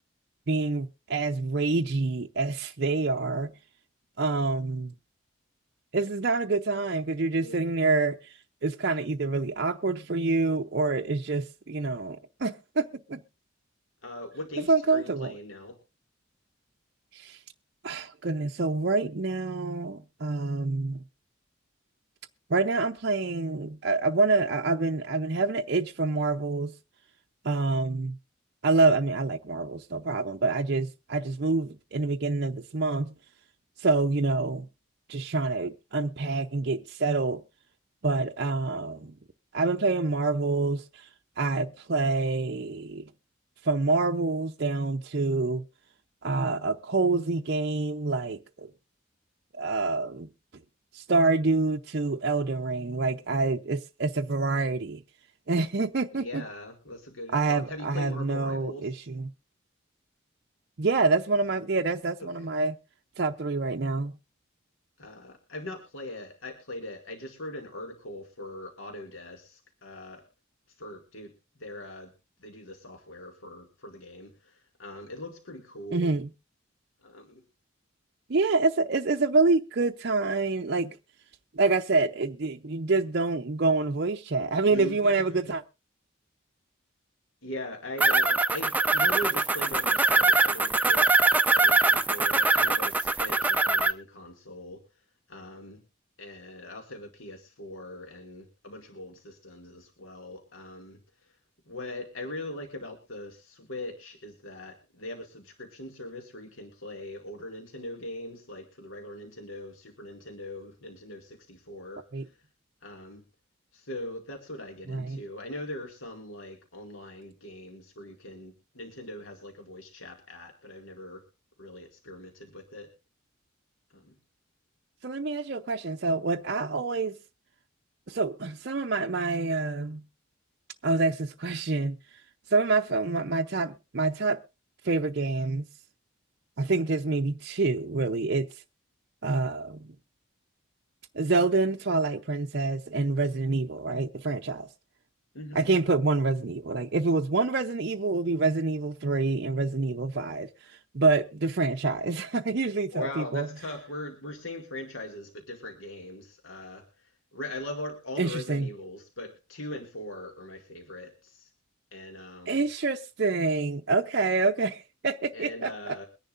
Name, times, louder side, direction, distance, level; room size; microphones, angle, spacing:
voice 1, 0.5-3.5 4.2-4.9 5.9-13.2 14.7-15.3 17.1-17.4 17.8-21.0 22.5-26.7 27.4-28.2 28.6-33.1 33.8-34.7 35.1-37.4 38.0-39.1 39.5-41.1 41.4-43.0 43.6-45.6 46.2-48.7 49.5-50.3 50.9-55.0 55.5-56.4 57.3-59.3 60.8-62.8 63.2-64.1 75.9-76.3 78.3-81.0 81.5-85.6 112.1-112.3 114.9-115.2 125.0-127.2 128.1-130.0 130.8-132.0 132.5-134.4 134.8-135.7 136.6-138.5 139.2-139.9 141.1-144.7 145.5-153.5 158.2-158.7 162.5-166.0, right 3 dB, 55° right, 0.6 m, -27 dB
voice 2, 7.4-7.7 14.0-15.8 56.1-58.9 62.3-62.5 65.0-70.2 70.8-71.3 71.6-72.1 72.4-76.1 77.0-77.4 84.7-85.1 85.4-85.5 87.4-91.1 91.5-94.8 95.3-95.8 96.2-101.0 101.7-112.0 112.8-113.2 113.7-121.2 121.6-122.9 123.9-124.2 145.3-145.7 152.9-161.5 161.9-162.6 165.3-166.1, left 1 dB, 80° left, 2.2 m, -41 dB
sound 1, 88.0-93.9, right 3 dB, 10° right, 0.6 m, -23 dB
23.0 x 10.5 x 2.5 m
head